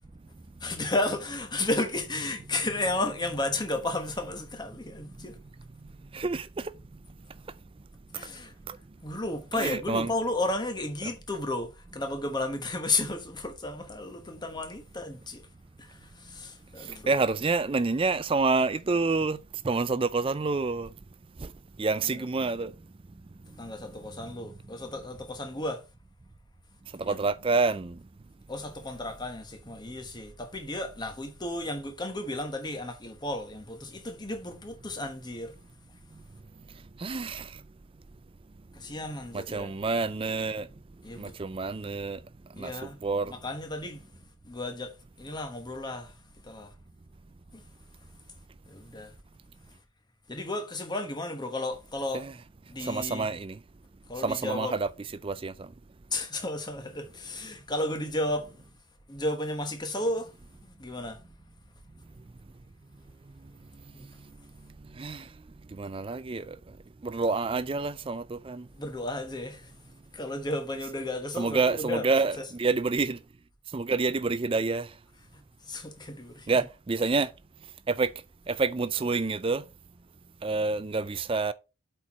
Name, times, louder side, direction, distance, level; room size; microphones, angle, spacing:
voice 1, 0.6-5.4 8.1-8.5 9.0-15.4 15.8-17.2 22.0-22.2 23.6-25.8 27.0-27.2 28.5-35.5 38.8-39.7 41.0-41.3 42.5-43.0 43.3-44.0 44.4-44.9 45.2-46.1 46.4-46.7 48.7-49.1 50.3-52.2 52.7-53.3 54.1-54.7 56.1-58.6 59.1-60.3 60.6-61.2 63.9-64.0 68.8-69.7 70.1-72.1 75.3-76.5, left 2 dB, 20° left, 1.1 m, -33 dB
voice 2, 6.1-6.7 8.7-8.8 9.5-10.1 17.1-19.4 19.6-20.9 21.4-21.5 21.8-22.7 26.9-28.0 37.0-37.6 39.3-40.7 41.2-42.2 42.6-43.3 52.1-52.3 52.8-53.6 54.2-54.9 55.2-55.7 65.0-65.3 65.7-66.6 67.0-68.7 71.4-73.2 73.7-74.9 76.5-77.3 77.9-78.1 78.5-79.6 80.4-81.5, right 4 dB, 25° right, 0.4 m, -28 dB
8.1 x 4.6 x 4.2 m
head